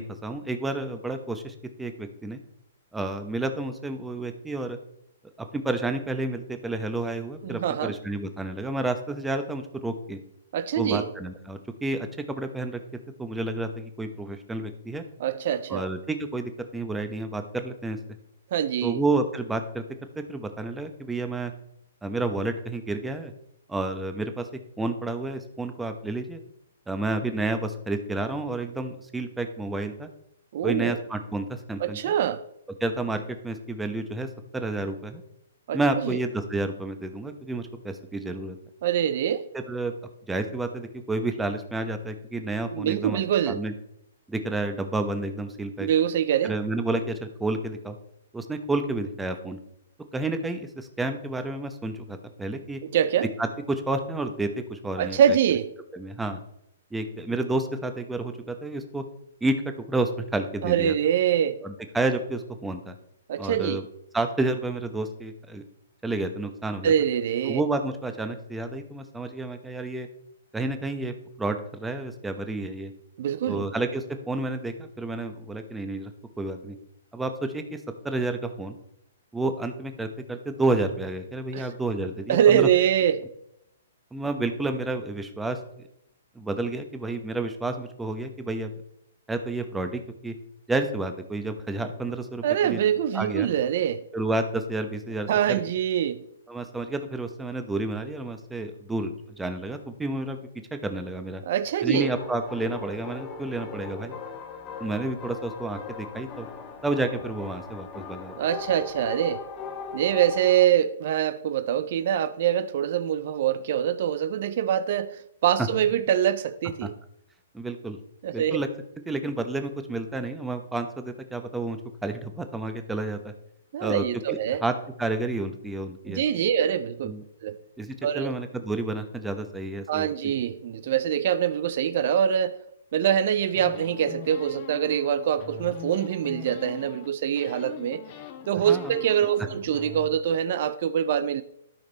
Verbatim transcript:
फँसा हूँ। एक बार बड़ा कोशिश की थी एक व्यक्ति ने अ, मिला तो मुझसे वो व्यक्ति और अ, अपनी परेशानी पहले ही मिलते ही पहले हेलो हाय हुआ, फिर हाँ, अपनी हाँ। परेशानी बताने लगा। मैं रास्ते से जा रहा था, मुझको रोक के अच्छा वो जी। बात करने लगा और चूँकि अच्छे कपड़े पहन रखे थे, तो मुझे लग रहा था कि कोई प्रोफ़ेशनल व्यक्ति है अच्छा, अच्छा। और ठीक है, कोई दिक्कत नहीं है, बुराई नहीं है, बात कर लेते हैं इससे। हाँ तो जी। वो फिर बात करते-करते फिर बताने लगा कि भैया मैं अ, मेरा वॉलेट कहीं गिर गया है और मेरे पास एक फ़ोन पड़ा हुआ है, इस फ़ोन को आप ले लीजिए। अ, मैं अभी नया बस खरीद के ला रहा हूँ और एकदम सील पैक मोबाइल था। कोई नया ओह! स्मार्टफ़ोन था सैमसंग का अच्छा। और कह रहा था मार्केट में इसकी वैल्यू जो है सत्तर हज़ार रुपए है। मैं अच्छा आपको जी। ये दस हज़ार रुपए में दे दूँगा क्योंकि मुझको पैसों की ज़रूरत है। अरे रे! फिर अब ज़ाहिर-सी बात है देखिए कोई भी लालच में आ जाता है क्योंकि नया फ़ोन बिल्कुल, एकदम आपके बिल्कुल। सामने दिख रहा है, डब्बा बंद एकदम सील पैक। बिल्कुल सही कह रहे हैं। फिर मैंने बोला कि अच्छा खोल के दिखाओ, तो उसने खोल के भी दिखाया फ़ोन। तो कहीं न कहीं इस स्कैम के बारे में मैं सुन चुका था पहले कि क्या-क्या? दिखाते कुछ और हैं और देते कुछ और हैं ये अच्छा जी। पैक-वैक डब्बे में। हाँ, ये एक मेरे दोस्त के साथ एक बार हो चुका था कि उसको ईंट का टुकड़ा उसमें डाल के दे अरे दिया था रे! और दिखाया जबकि उसको फ़ोन था अच्छा और जी। सात हज़ार रुपए मेरे दोस्त के अ, चले गए थे, नुकसान हो गया अरे था। रे रे! तो वो बात मुझको अचानक से याद आई तो मैं समझ गया, मैं कहा यार ये कहीं न कहीं ये फ्रॉड कर रहा है, स्कैमर ही है ये। बिल्कुल। तो हालाँकि उसके फ़ोन मैंने देखा फिर मैंने बोला कि नहीं, नहीं रखो कोई बात नहीं। अब आप सोचिए कि सत्तर हज़ार का फ़ोन, वो अंत में करते-करते दो हज़ार पे आ गया। कह रहे भैया आप दो हज़ार दे दिए, अरे पंद्रह रे! सौ रुपए। तो मैं बिल्कुल अब मेरा विश्वास बदल गया कि भई मेरा विश्वास मुझको हो गया कि भई अब है तो ये फ्रॉड ही क्योंकि ज़ाहिर-सी बात है कोई जब हज़ार पंद्रह सौ रुपए के अरे लिए बिल्कुल, आ गया, बिल्कुल। अरे! शुरुआत दस हज़ार बीस हज़ार से हाँ करके, जी। तो मैं समझ गया तो फिर उससे मैंने दूरी बना ली और मैं उससे दूर जाने लगा, तो फिर मेरा पीछा करने लगा मेरा, अच्छा कि नहीं, जी। नहीं अब तो आपको लेना पड़ेगा। मैंने कहा क्यों लेना पड़ेगा भाई? तो मैंने भी थोड़ा-सा उसको आँखें दिखाई तब तब जाके फिर वो वहाँ से वापस भगा। अच्छा, अच्छा। अरे! नहीं वैसे मैं आपको बताऊँ कि ना आपने अगर थोड़ा-सा मूल भाव और किया होता तो हो सकता है देखिए बात पाँच सौ में भी टल सकती थी। बिल्कुल, बिल्कुल अरे! लग सकती थी लेकिन बदले में कुछ मिलता नहीं ना, मैं पाँच सौ देता क्या पता वो मुझको खाली डब्बा थमा के चला जाता। अ, हाँ, ये तो क्योंकि है। हाथ की कारीगरी होती है उनकी जी, ऐसी। जी। अरे बिल्कुल, हुँ, बिल्कुल। इसी चक्कर और में मैंने कहा दूरी बनाना ज़्यादा सही है ऐसे हाँ व्यक्ति से। जी। जी, तो वैसे देखिए आपने बिल्कुल सही करा और मतलब है ना ये भी आप नहीं कह सकते, हो सकता है अगर एक बार को आपको उसमें फ़ोन भी मिल जाता है ना बिल्कुल सही हालत में, तो हो हाँ, सकता है कि हो अगर वो सकता फ़ोन है। चोरी का होता तो है ना आपके ऊपर बाद में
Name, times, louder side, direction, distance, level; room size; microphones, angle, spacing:
voice 1, 0.0-2.4 2.9-4.8 5.5-10.2 10.8-12.8 13.2-15.0 15.7-18.0 18.8-19.8 20.2-21.5 22.0-23.3 23.7-24.5 24.8-26.4 26.9-30.1 30.6-32.0 32.8-34.3 34.5-35.2 35.7-38.6 39.5-39.9 40.3-43.2 43.5-43.7 44.3-45.9 46.4-47.9 48.3-49.6 50.1-52.8 53.4-55.4 55.9-56.4 56.9-59.0 59.4-60.9 61.6-62.9 63.4-63.9 64.1-65.6 66.0-66.9 67.4-70.1 70.5-72.9 73.5-76.1 76.4-76.8 77.1-77.8 78.0-78.7 79.3-82.7 84.1-85.6 86.3-88.7 89.3-90.3 90.7-92.8 93.1-93.5 94.1-95.3 96.5-100.4 100.7-101.4 101.8-104.2 104.8-106.5 106.8-108.3 115.6-115.7 116.8-116.9 117.5-118.0 118.3-118.7 119.1-123.3 123.8-124.7 125.0-126.2 127.0-127.2 127.8-130.1 138.6-139.0, right 2 dB, 5° right, 0.9 m, -30 dB
voice 2, 7.4-7.9 10.5-11.1 15.2-15.9 18.5-19.0 30.5-31.0 31.8-32.4 35.7-36.2 38.8-39.5 42.7-43.6 45.8-46.6 52.8-53.3 55.0-55.7 60.6-61.6 63.3-63.8 66.8-67.6 73.2-73.7 81.5-81.7 82.3-83.3 92.4-94.1 95.3-96.3 101.5-102.1 108.4-109.4 109.9-117.0 118.2-118.6 123.7-124.6 126.1-127.1 127.4-127.6 128.0-128.3 129.9-132.6 132.9-138.0 138.5-141.4, right 9 dB, 55° right, 0.4 m, -24 dB
sound 1, 101.9-110.7, left 5 dB, 20° left, 1.4 m, -39 dB
sound 2, 133.5-137.1 137.4-140.1, left 10 dB, 40° left, 1.1 m, -42 dB
12.5 x 5.2 x 4.0 m
hypercardioid pair, 145°, 0 cm